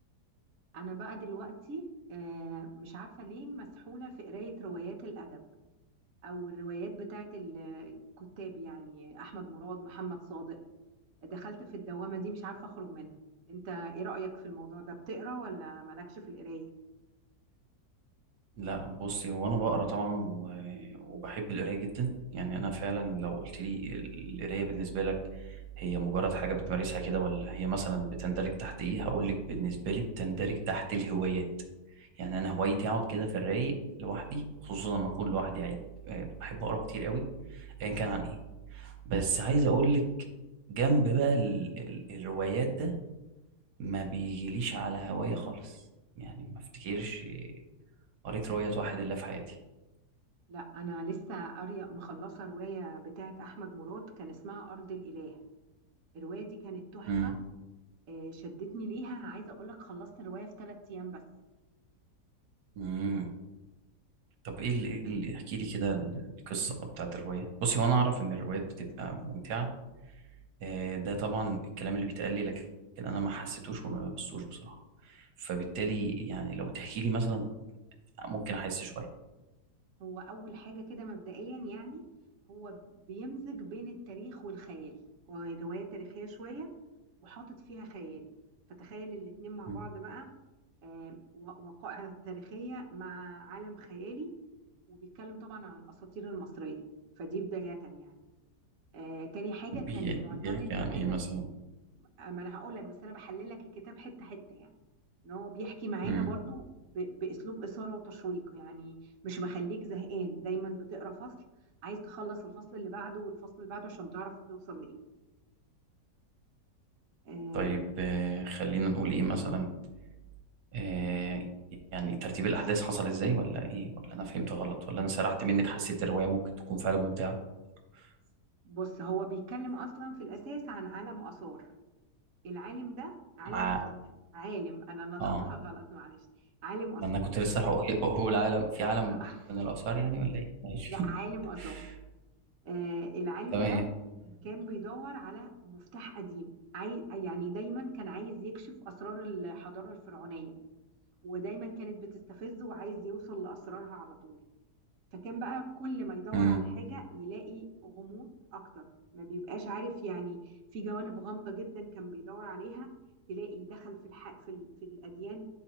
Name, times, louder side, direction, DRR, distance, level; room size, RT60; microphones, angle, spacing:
voice 1, 0.7-1.8 2.1-5.4 6.2-10.6 11.2-13.1 13.5-16.7 50.5-55.4 56.1-57.3 58.1-61.2 80.0-82.0 82.5-84.9 85.3-86.7 87.2-88.3 88.8-90.3 90.8-94.3 94.9-96.8 97.2-98.2 98.9-101.2 102.2-104.7 105.2-111.3 111.8-115.0 117.2-117.8 128.6-131.7 132.4-133.9 134.3-136.2 136.6-137.2 139.0-139.4 140.9-141.8 142.6-143.8 144.4-150.5 151.2-154.4 155.1-158.8 159.1-162.9 163.3-165.5, right 3 dB, 55° right, 1 dB, 1.1 m, -41 dB
voice 2, 18.6-31.5 32.0-35.8 36.0-37.2 37.5-38.4 38.7-40.0 40.7-42.9 43.8-45.8 46.2-47.5 48.2-49.6 57.1-57.3 62.8-63.3 64.4-69.7 70.6-72.6 73.0-74.7 75.0-77.5 78.2-79.1 89.7-89.8 99.9-101.5 106.0-106.3 117.5-119.7 120.7-121.5 121.9-127.3 127.9-128.1 133.5-133.8 135.2-135.4 137.0-139.2 139.5-141.0 141.6-141.9 143.5-143.8 156.3-156.6, right 4 dB, 80° right, 3 dB, 1.4 m, -32 dB
11.0 x 4.1 x 3.0 m, 1.1 s
omnidirectional pair, 1.7 m